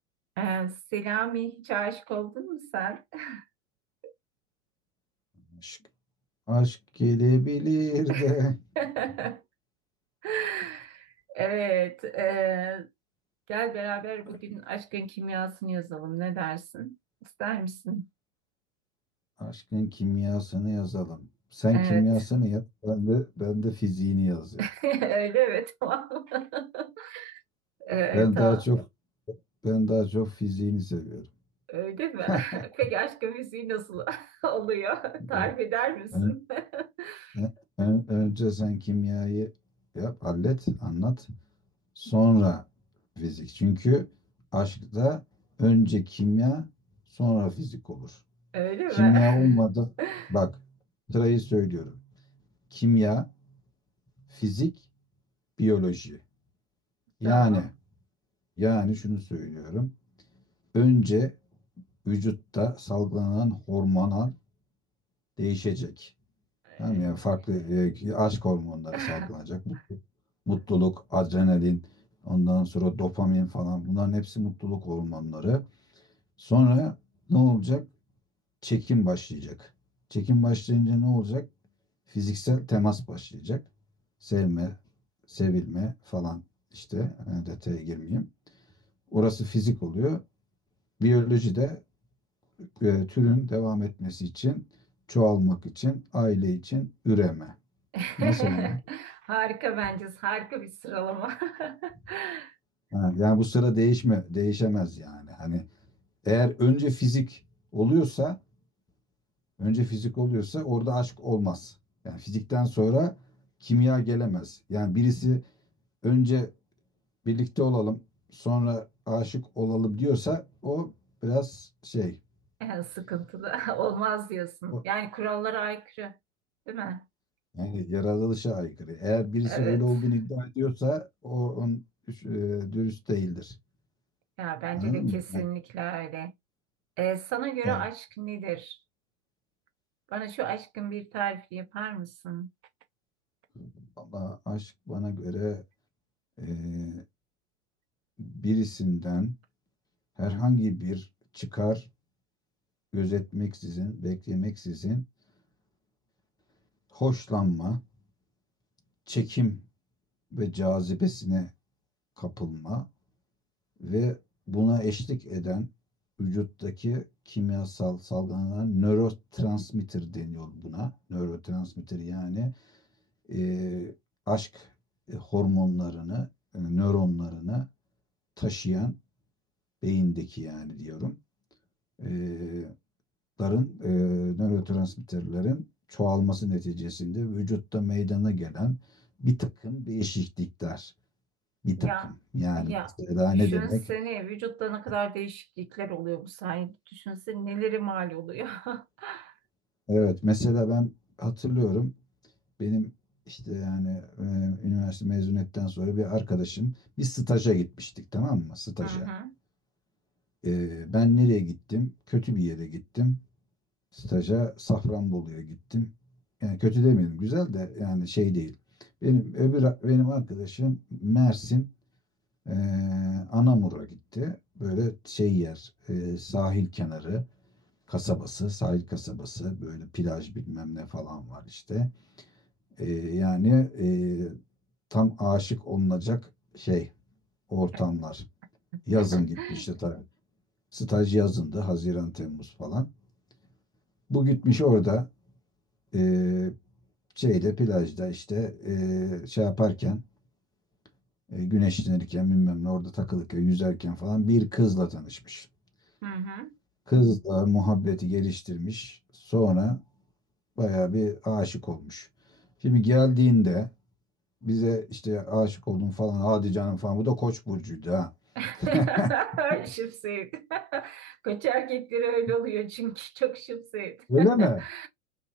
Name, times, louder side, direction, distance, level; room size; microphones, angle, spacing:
voice 1, 0.4-3.4 8.1-8.3 8.8-9.4 10.2-12.9 13.5-17.0 17.4-18.0 21.7-22.0 24.6-27.4 27.8-28.6 31.7-37.4 48.5-49.4 50.0-50.3 57.2-57.7 66.7-67.2 68.9-69.3 69.7-69.8 97.9-102.5 122.6-126.2 126.7-127.0 129.4-129.8 134.4-136.3 137.0-138.8 140.1-142.5 191.8-192.1 192.6-199.3 208.8-209.3 238.9-239.6 256.0-256.5 268.4-274.9, right 10 dB, 35° right, 0.6 m, -31 dB
voice 2, 6.5-8.6 14.3-14.4 19.4-21.3 21.5-24.7 28.1-28.8 29.6-31.2 32.3-32.6 35.3-35.5 36.1-36.3 37.3-37.5 37.8-39.5 39.9-41.3 42.0-42.6 43.2-44.1 44.5-45.2 45.6-46.7 47.2-48.2 48.9-49.9 50.3-50.5 51.1-52.0 52.7-53.3 54.3-54.7 55.6-56.2 57.2-57.7 58.6-59.9 60.7-61.3 62.0-64.3 65.4-66.1 66.8-70.0 70.5-71.8 72.2-75.6 76.4-76.9 77.3-77.8 78.6-79.7 80.1-81.5 82.1-83.6 84.2-84.7 85.3-86.4 86.7-88.3 89.1-90.2 91.0-91.8 92.6-94.6 95.1-97.5 98.2-98.8 102.9-105.6 106.2-107.4 107.7-108.4 109.6-111.7 112.0-113.1 113.6-115.4 116.0-116.5 117.2-118.0 118.3-120.9 121.2-122.1 124.7-124.8 127.5-131.8 132.1-133.5 134.7-135.4 137.6-137.8 143.6-143.7 144.0-145.6 146.4-147.0 148.2-149.3 150.2-151.1 151.3-151.8 152.9-155.0 156.9-157.8 159.1-159.6 160.3-161.5 162.2-162.9 163.8-164.2 164.5-165.7 166.2-172.5 173.3-173.9 174.3-174.7 175.1-176.3 176.5-177.6 178.4-179.0 179.8-181.2 182.0-182.7 183.4-185.7 185.9-188.8 189.2-190.9 191.6-191.9 192.3-192.7 193.1-193.8 199.9-200.9 201.2-201.9 202.6-202.9 203.3-206.7 207.0-209.1 210.4-213.2 213.9-215.9 216.4-218.5 219.0-221.7 222.5-227.2 227.9-231.9 232.8-234.4 234.9-236.2 236.5-236.9 237.5-238.2 238.9-240.0 240.7-242.9 244.1-245.1 245.9-246.5 247.2-250.0 251.3-255.5 256.9-259.8 260.6-262.1 262.6-263.7 264.4-268.1 268.6-269.1 274.1-274.6, left 1 dB, 10° left, 0.8 m, -26 dB
2.7 x 2.6 x 4.1 m
figure-of-eight pair, 90°, 37 cm